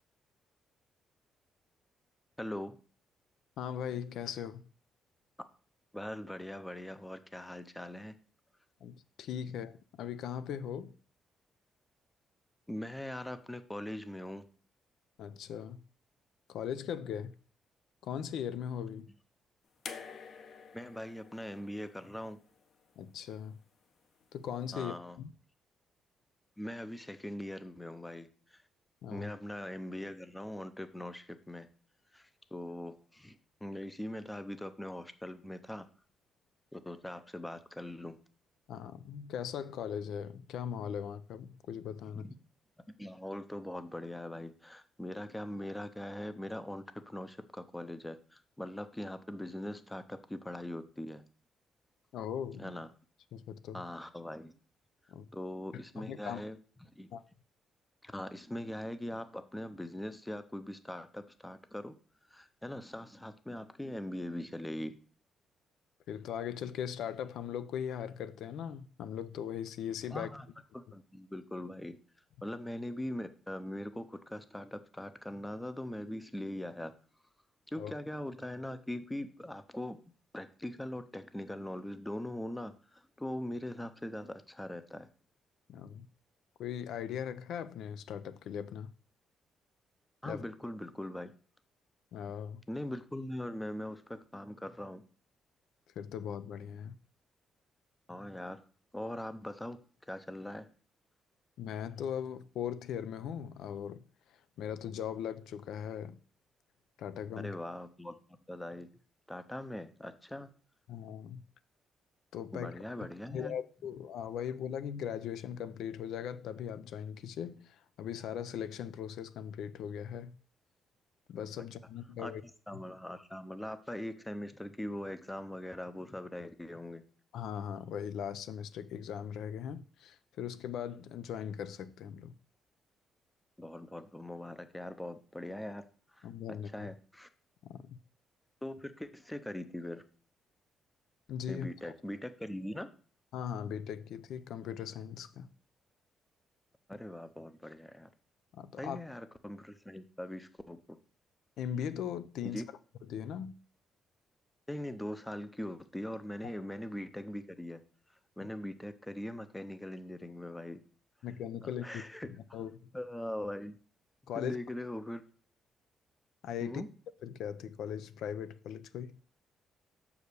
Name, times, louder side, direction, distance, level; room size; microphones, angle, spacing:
voice 1, 2.4-2.8 5.9-8.1 12.7-14.4 20.7-22.4 24.7-25.2 26.6-28.6 29.1-31.7 32.1-35.9 36.7-38.2 42.1-42.3 43.0-51.2 52.6-52.9 53.7-54.6 55.3-56.6 57.0-57.1 58.0-61.9 62.3-65.0 70.1-70.5 70.7-72.0 72.4-76.9 77.7-80.0 80.3-85.1 90.2-91.3 92.7-95.0 98.1-98.6 98.9-99.8 100.1-100.7 107.4-108.2 108.5-108.9 109.3-110.5 112.5-113.6 122.2-122.3 122.7-127.0 133.6-135.8 136.1-136.3 136.6-137.3 138.6-140.0 141.5-142.9 146.9-148.1 148.8-150.8 152.4-152.6 154.7-157.8 158.4-160.8 161.6-162.3 162.9-163.8 164.4-165.2 166.6-166.9, left 1 dB, 5° left, 0.5 m, -41 dB
voice 2, 3.6-4.6 8.8-10.9 15.2-15.8 16.5-17.3 18.0-19.1 23.0-23.6 24.3-25.3 29.0-29.3 38.7-42.3 52.1-52.7 53.3-53.8 55.1-55.2 56.0-56.4 57.1-57.2 66.1-70.3 77.8-77.9 85.7-86.1 86.6-88.9 90.3-90.4 92.1-92.6 96.0-96.9 101.6-104.0 104.6-106.1 107.0-107.6 110.9-111.4 112.3-112.7 113.3-120.4 121.3-122.4 127.3-132.3 136.2-136.9 137.7-138.0 141.3-141.9 143.3-145.5 148.5-149.0 151.6-152.6 153.1-153.6 161.2-162.0 162.3-162.9 164.3-164.6 166.4-166.8 167.2-169.2, left 9 dB, 75° left, 0.5 m, -39 dB
sound 1, 19.8-23.0 24.2-24.3, left 6 dB, 45° left, 0.8 m, -49 dB
6.5 x 4.8 x 6.7 m
cardioid pair, 160°, 0 cm